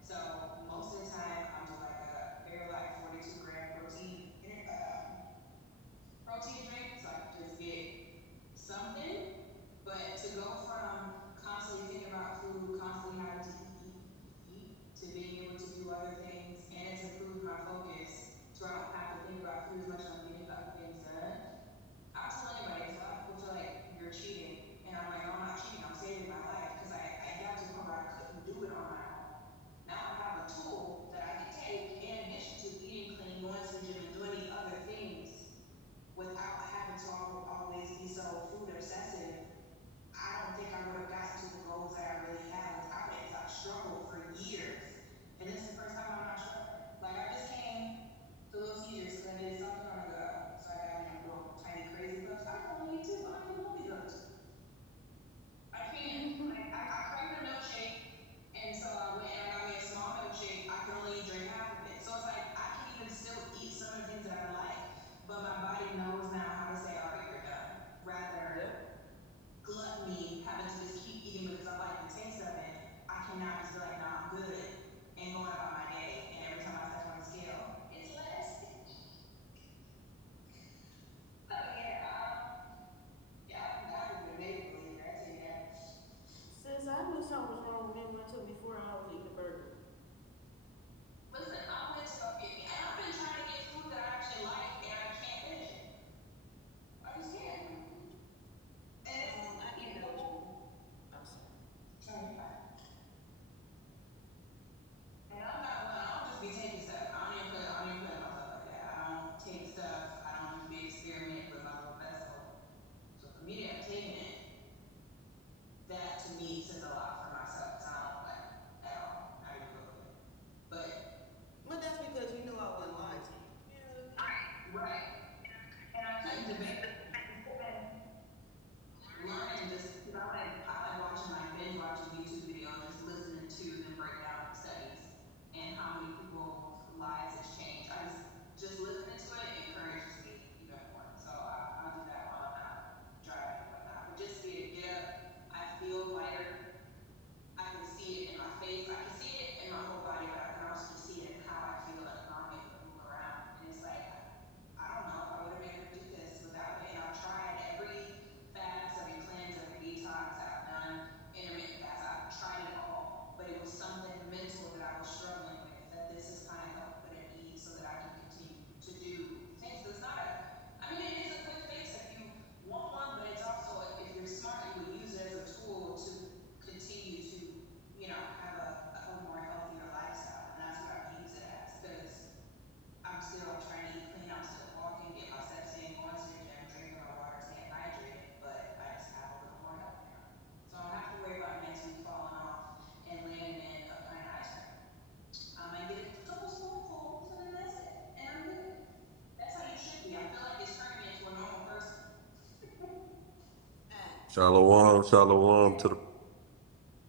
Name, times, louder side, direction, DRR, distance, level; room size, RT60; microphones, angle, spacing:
voice 1, 0.0-5.1 6.3-7.8 8.5-9.2 9.9-14.6 14.9-18.2 18.5-21.5 22.1-24.5 24.8-29.3 29.8-35.4 36.2-39.4 40.1-47.9 48.5-54.2 55.7-56.1 56.5-58.2 58.5-68.6 69.6-72.8 73.1-74.7 75.2-78.5 78.8-79.0 80.5-81.0 81.5-82.6 83.5-86.4 91.3-95.8 97.0-97.5 99.0-99.3 100.1-100.3 102.0-102.5 105.3-112.4 113.2-114.3 115.9-118.4 118.8-120.1 120.7-120.9 122.9-123.0 124.7-125.0 125.9-126.7 127.6-127.8 129.1-135.1 135.5-138.2 138.6-142.8 143.2-145.0 145.5-146.5 147.6-154.0 154.8-170.5 170.8-176.1 176.6-177.6 177.9-182.2 183.0-190.2 190.7-194.6 195.6-198.7 199.4-202.0 202.3-202.5 203.0-203.1 205.5-205.8, left 2 dB, 90° left, -7 dB, 4.2 m, -44 dB
voice 2, 56.0-56.5 68.5-68.7 86.5-89.7 97.5-98.1 99.2-100.4 101.1-101.5 121.6-124.5 125.4-125.9 126.2-126.4 127.1-127.3 128.9-129.4 203.9-204.4 205.6-205.8, left 1 dB, 60° left, -1 dB, 3.6 m, -44 dB
voice 3, 204.4-206.0, right 7 dB, 90° right, 17 dB, 0.3 m, -21 dB
25.0 x 17.0 x 2.8 m, 1.6 s
head